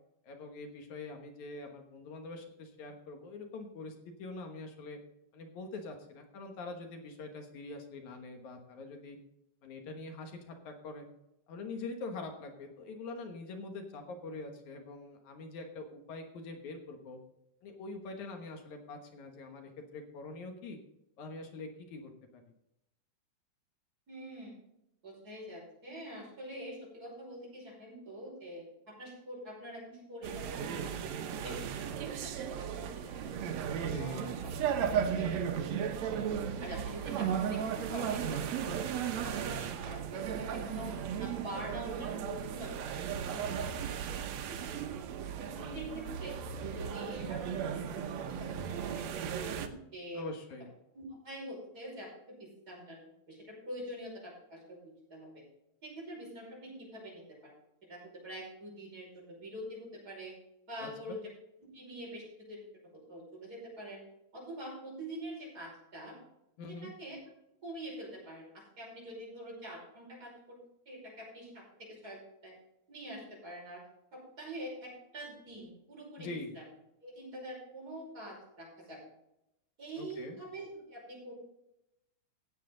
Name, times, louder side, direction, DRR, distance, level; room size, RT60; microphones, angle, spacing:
voice 1, 0.2-5.0 5.3-9.2 9.6-11.1 11.5-17.2 17.6-20.8 21.2-22.4 33.9-34.3 45.6-45.9 50.1-50.7 60.8-61.2 66.6-66.9 76.2-76.5 80.0-80.4, left 3 dB, 75° left, 4 dB, 2.7 m, -44 dB
voice 2, 24.1-24.5 25.0-31.0 31.3-34.4 34.8-35.9 36.6-40.9 41.2-42.9 43.1-43.4 44.4-44.6 45.4-46.3 46.7-48.8 49.1-50.2 50.9-54.8 55.1-55.4 55.8-57.5 57.9-60.3 60.7-61.2 61.7-62.6 63.1-64.0 64.3-66.2 66.7-67.2 67.6-70.6 70.9-72.5 72.9-73.8 74.1-76.3 76.5-76.6 77.0-79.0 79.8-81.4, right 1 dB, 30° right, -4 dB, 5.7 m, -45 dB
sound 1, 30.2-49.7, right 8 dB, 70° right, 2.1 m, -36 dB
16.5 x 7.7 x 3.8 m, 0.85 s
omnidirectional pair, 3.5 m